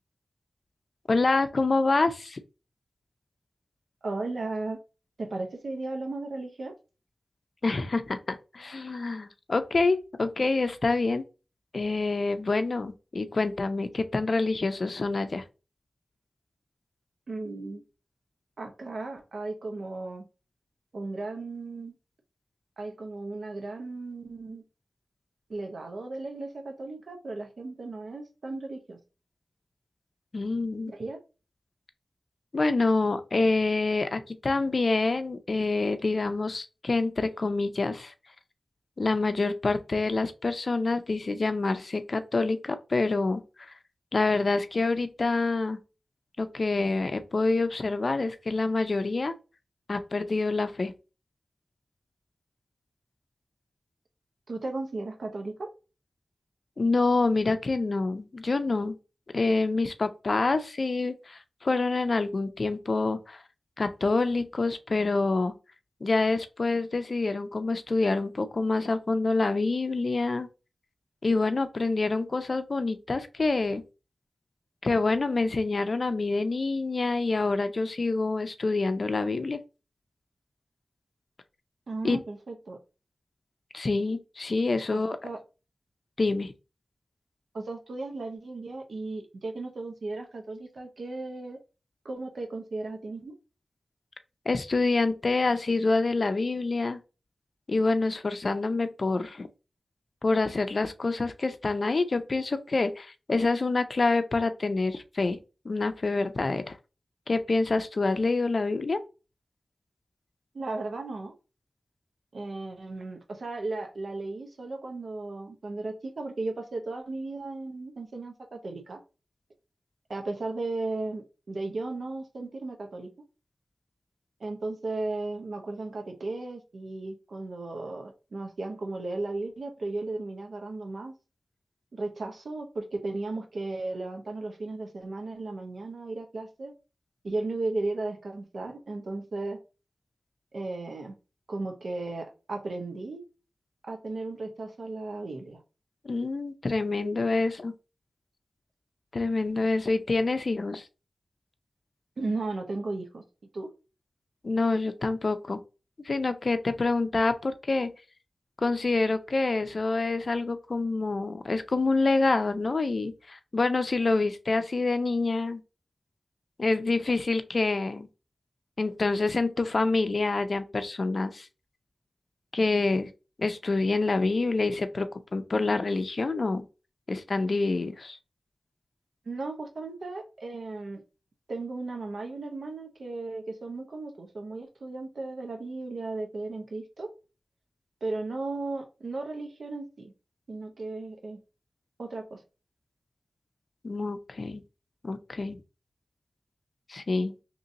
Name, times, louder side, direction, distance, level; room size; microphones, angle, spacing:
voice 1, 1.1-2.4 7.6-11.2 11.7-15.4 30.3-30.9 32.5-38.1 39.0-43.4 44.1-45.8 46.4-49.3 49.9-50.9 56.8-59.0 59.3-63.4 63.8-65.5 66.0-70.5 71.2-73.8 74.8-79.6 82.0-82.2 83.7-85.2 86.2-86.5 94.5-97.0 97.7-99.5 100.2-105.4 105.6-106.8 107.3-109.0 146.0-147.7 149.1-150.8 154.4-155.6 156.0-157.9 158.6-165.6 166.6-168.1 168.8-171.5 172.5-173.1 173.4-176.7 177.1-178.2 193.8-194.6 195.0-195.6 196.9-197.3, left 3 dB, 60° left, 0.5 m, -27 dB
voice 2, 4.0-4.8 5.2-6.7 17.3-17.8 18.6-20.3 20.9-21.9 22.8-24.6 25.5-29.0 30.9-31.2 54.5-55.7 81.9-82.8 84.9-85.4 87.5-91.6 92.0-93.3 110.5-111.3 112.3-119.0 120.1-123.1 124.4-131.1 131.9-136.7 137.2-139.6 140.5-141.2 141.5-143.2 143.8-145.6 152.2-153.2 153.5-153.7 179.3-181.0 181.5-187.1 188.0-190.1 190.5-191.4 192.0-192.4, right 2 dB, 80° right, 0.8 m, -35 dB
3.0 x 2.7 x 3.7 m
cardioid pair, 50°, 0 cm